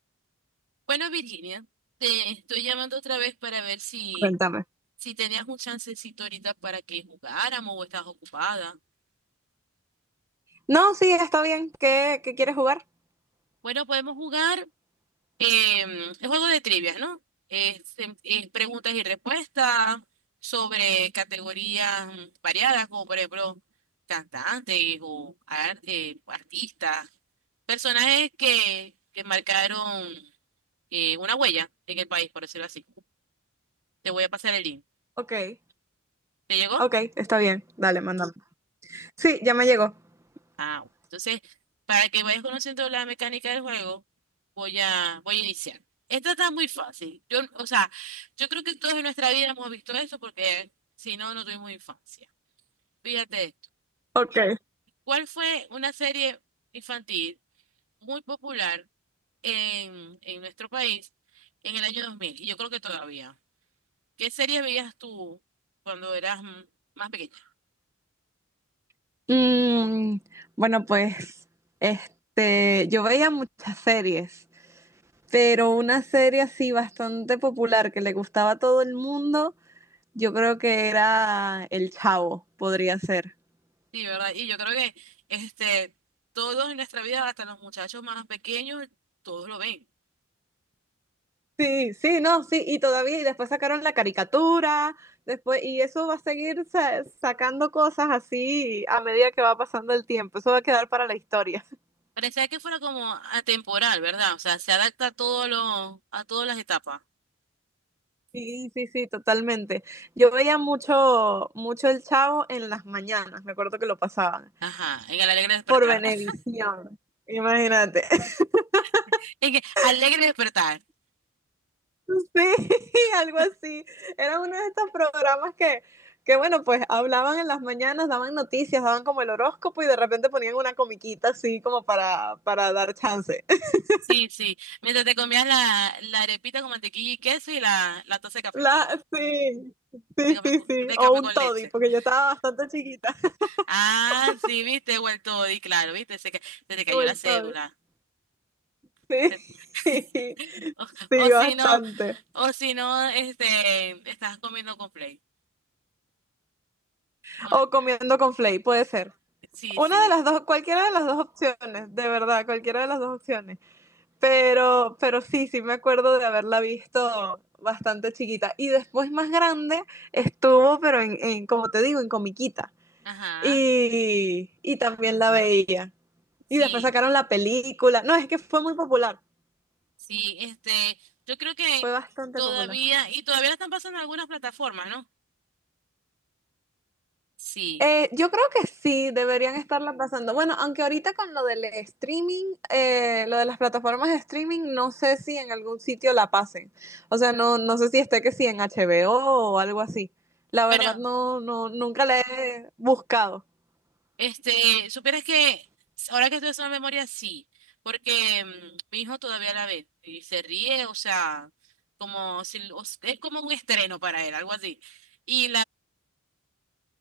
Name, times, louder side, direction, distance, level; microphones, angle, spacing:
voice 1, 0.9-1.7 2.0-4.3 5.0-8.8 13.6-14.7 15.4-17.2 17.5-20.0 20.4-23.6 24.1-27.1 27.7-30.3 30.9-32.8 34.0-34.8 36.5-36.8 40.6-41.4 41.9-44.0 44.6-45.8 46.1-50.7 51.0-51.8 53.0-53.5 55.1-56.4 56.7-57.3 58.0-58.8 59.4-61.1 61.6-63.3 64.2-65.4 65.9-66.6 67.0-67.3 83.9-85.9 86.4-88.9 89.3-89.8 102.2-107.0 114.6-116.4 119.2-120.8 134.1-138.6 140.3-140.5 140.9-141.5 143.4-147.7 149.7-149.9 150.4-150.5 150.8-151.8 152.3-155.2 157.4-157.6 159.6-160.1 173.1-173.6 176.6-176.8 180.1-180.9 181.3-181.9 182.4-185.0 187.4-187.8 200.7-201.0 204.2-205.6 206.0-207.4 207.9-211.5 212.0-215.0 215.3-215.6, right 7 dB, 90° right, 2.1 m, -27 dB
voice 2, 4.2-4.6 10.7-12.8 35.2-35.6 36.8-38.3 38.9-39.9 54.1-54.6 69.3-71.3 71.8-72.1 72.4-74.3 75.3-79.5 80.1-83.2 91.6-94.9 95.3-101.6 108.3-114.4 115.7-116.9 117.3-119.2 119.8-119.9 122.1-125.8 126.3-134.0 138.5-139.7 140.2-143.5 143.8-144.0 146.9-147.5 149.1-149.4 149.9-150.7 151.1-152.1 157.2-159.1 159.8-163.6 164.2-167.4 167.6-172.7 173.4-175.9 176.5-179.2 181.8-182.8 187.8-200.1 200.5-203.4, right 2 dB, 15° right, 1.1 m, -23 dB
head